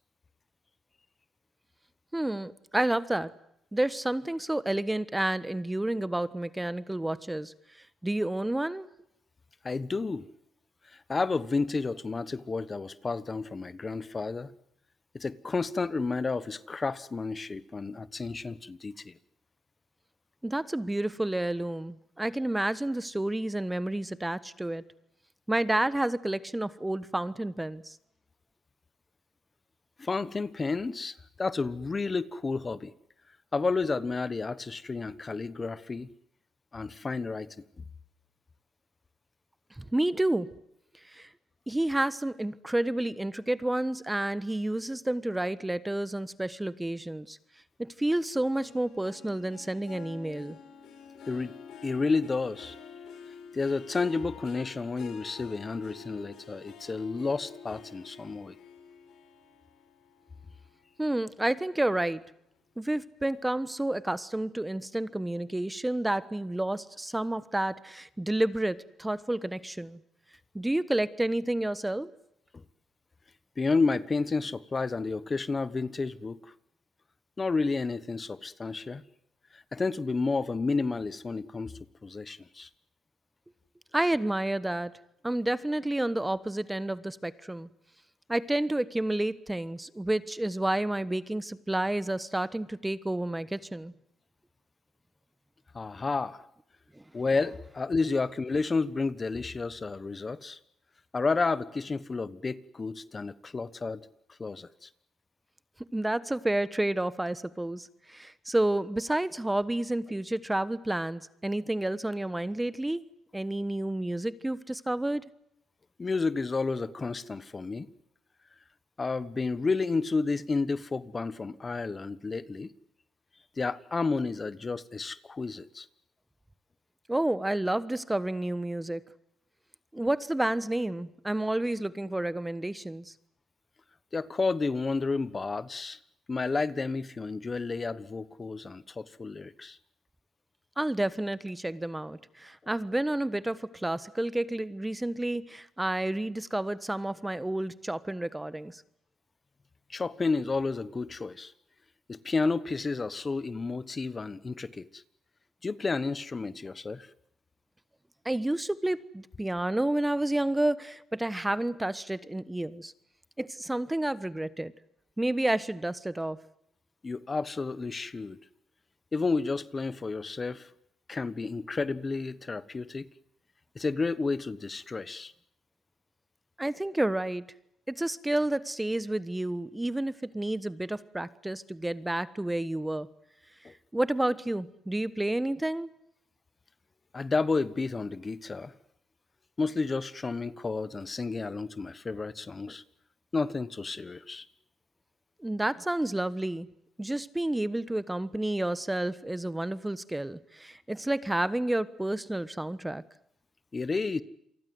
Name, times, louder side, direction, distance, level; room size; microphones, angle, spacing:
voice 1, 2.1-3.3 3.7-7.5 8.0-8.9 20.4-24.8 25.5-28.0 39.8-40.5 41.1-41.3 41.7-47.4 47.8-50.6 61.0-62.2 62.8-70.0 70.5-72.1 83.9-85.0 85.2-87.7 88.3-93.9 96.9-97.0 105.9-113.0 113.3-115.2 127.1-129.0 129.9-133.1 140.8-148.8 158.2-162.9 163.4-164.7 165.2-166.4 176.6-177.4 177.9-183.1 183.9-185.9 195.4-196.7 197.0-203.0, right 1 dB, 10° right, 1.2 m, -30 dB
voice 2, 9.6-10.3 10.9-14.5 15.1-19.1 30.0-32.9 33.5-36.1 36.7-37.5 51.3-51.6 51.8-52.7 53.5-58.6 73.6-76.5 77.4-79.0 79.5-82.7 95.7-96.4 97.1-100.6 101.1-104.0 104.4-104.9 116.0-117.9 119.0-122.7 123.6-125.9 134.1-136.0 136.3-139.8 149.9-151.5 152.1-155.0 155.6-157.1 167.0-168.4 169.1-170.7 171.1-173.1 173.7-175.3 183.6-183.7 187.1-188.7 189.6-192.8 193.3-194.5 203.7-204.2, left 4 dB, 30° left, 1.2 m, -31 dB
Harp, 48.5-61.3 61.7-62.1 62.6-62.7, left 6 dB, 75° left, 5.9 m, -49 dB
28.5 x 24.0 x 7.9 m
cardioid pair, 90°, 0 cm